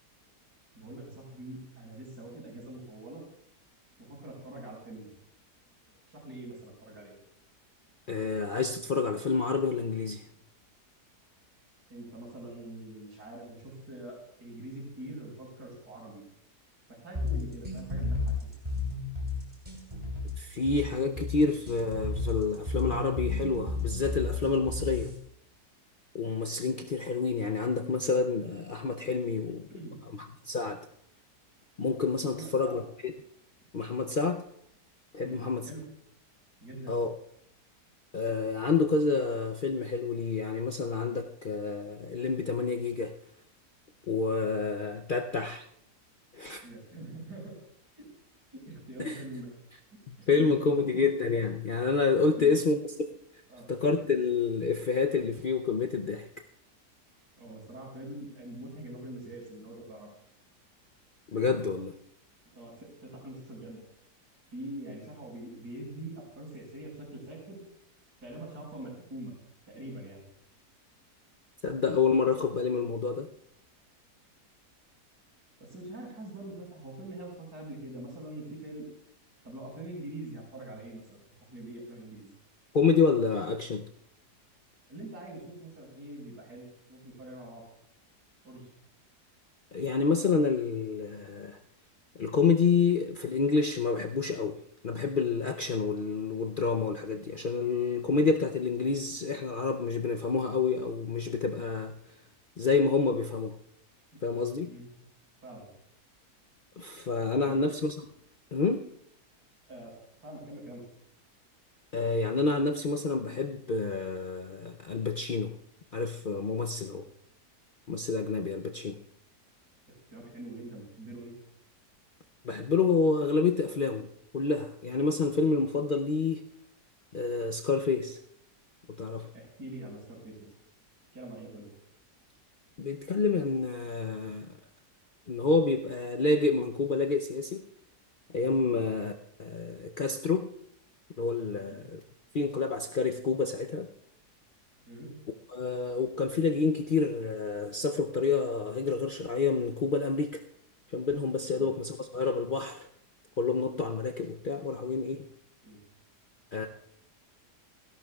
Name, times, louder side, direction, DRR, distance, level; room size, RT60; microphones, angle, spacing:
voice 1, 0.7-3.2 4.0-5.1 6.1-7.1 11.9-16.2 17.0-18.5 29.7-30.0 32.3-32.9 35.2-35.8 36.6-37.0 46.6-47.5 48.0-48.1 48.5-49.5 50.3-50.9 52.3-52.6 53.5-53.7 57.4-60.1 62.5-63.8 64.5-67.6 68.2-69.3 69.7-70.2 75.6-78.8 79.4-81.2 81.5-82.3 84.9-87.6 88.4-88.7 104.1-104.2 104.7-104.8 105.4-105.7 107.4-107.7 109.7-110.0 110.2-110.8 119.9-121.3 129.3-130.5 131.1-131.7 138.6-138.8 141.6-141.8 144.9-145.2 151.6-151.7 155.6-155.8 156.6-156.7, right 1 dB, 70° right, -3 dB, 6.3 m, -44 dB
voice 2, 8.1-10.3 20.4-25.1 26.1-29.7 30.1-30.8 31.8-33.1 33.7-34.4 35.1-35.7 36.9-37.1 38.1-43.1 44.1-45.7 46.3-46.6 49.0-49.2 50.1-52.8 53.7-56.3 61.3-62.0 71.6-73.3 82.7-83.9 89.7-91.6 92.2-102.0 102.6-103.6 104.2-104.7 106.8-108.0 108.5-108.9 111.9-115.6 115.9-117.1 117.9-119.0 122.4-124.1 124.3-126.4 127.1-128.2 128.9-129.3 132.8-134.5 135.3-137.6 138.3-139.1 139.4-140.5 141.2-142.0 142.3-143.9 145.5-150.4 150.9-152.9 153.4-155.2 156.5-156.7, left 4 dB, 75° left, 4 dB, 0.4 m, -28 dB
sound 1, 17.1-25.2, left 3 dB, 20° right, 3.4 m, -33 dB
30.0 x 11.5 x 2.3 m, 0.70 s
omnidirectional pair, 1.8 m